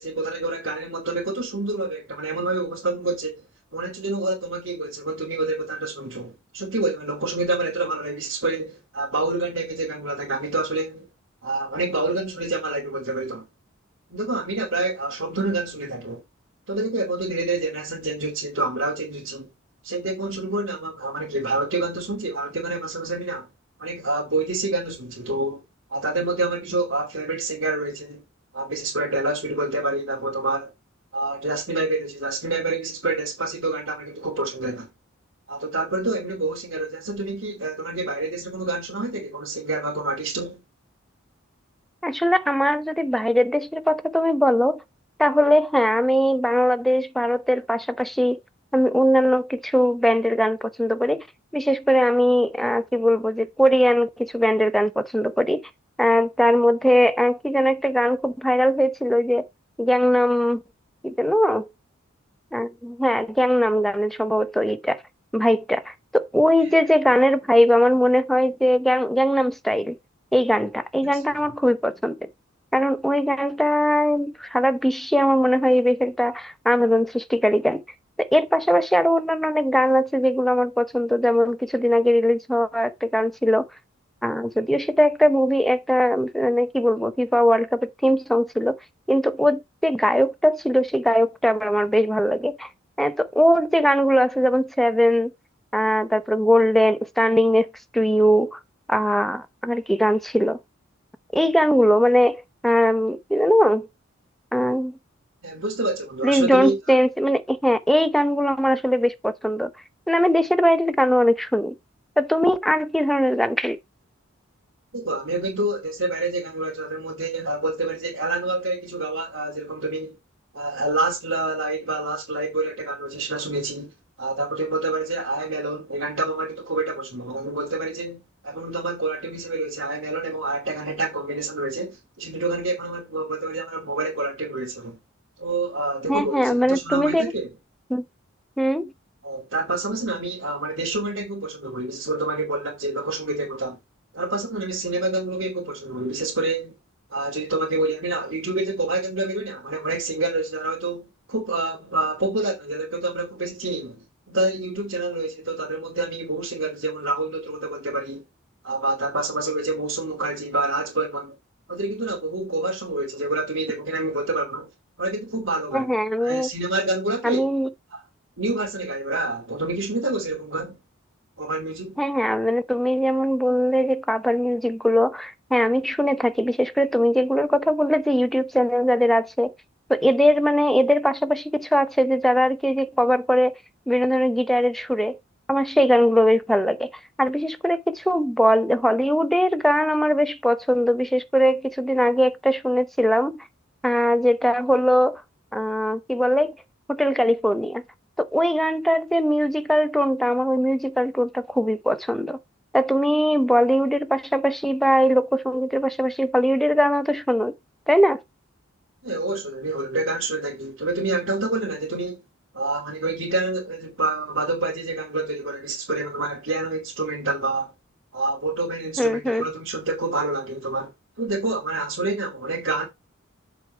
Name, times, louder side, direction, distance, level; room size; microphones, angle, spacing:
voice 1, 0.0-3.4 3.7-11.1 11.4-13.4 14.1-16.2 16.7-19.5 19.8-23.5 23.8-25.6 25.9-28.2 28.5-30.7 31.1-34.9 35.5-40.6 71.1-71.2 105.4-106.8 114.9-120.2 120.5-123.9 124.2-135.0 135.4-137.5 139.2-143.8 144.1-146.7 147.1-158.2 158.6-161.4 161.7-164.7 165.0-165.9 166.2-167.5 167.9-168.0 168.4-170.8 171.4-172.0 209.0-212.2 212.5-217.7 218.1-220.9 221.2-222.9, right 2 dB, 80° right, 2.8 m, -27 dB
voice 2, 42.0-44.8 45.2-48.4 48.7-51.3 51.5-55.7 56.0-59.4 59.8-60.6 61.0-61.7 62.5-65.0 65.3-70.0 70.3-72.1 72.7-77.8 78.2-83.6 84.2-88.7 89.1-92.7 93.0-95.3 95.7-97.7 97.9-98.6 98.9-100.6 101.3-103.9 104.5-105.0 106.2-109.7 110.1-111.7 112.2-113.8 136.1-137.3 137.9-138.0 138.6-138.9 165.7-166.5 167.2-167.7 172.0-179.5 179.9-183.6 183.9-185.2 185.5-186.9 187.2-193.4 193.8-195.2 195.5-196.5 196.9-197.8 198.2-202.4 202.7-207.5 207.9-208.2 219.0-219.4, equal, ahead, 0.7 m, -20 dB
7.8 x 4.8 x 4.4 m
head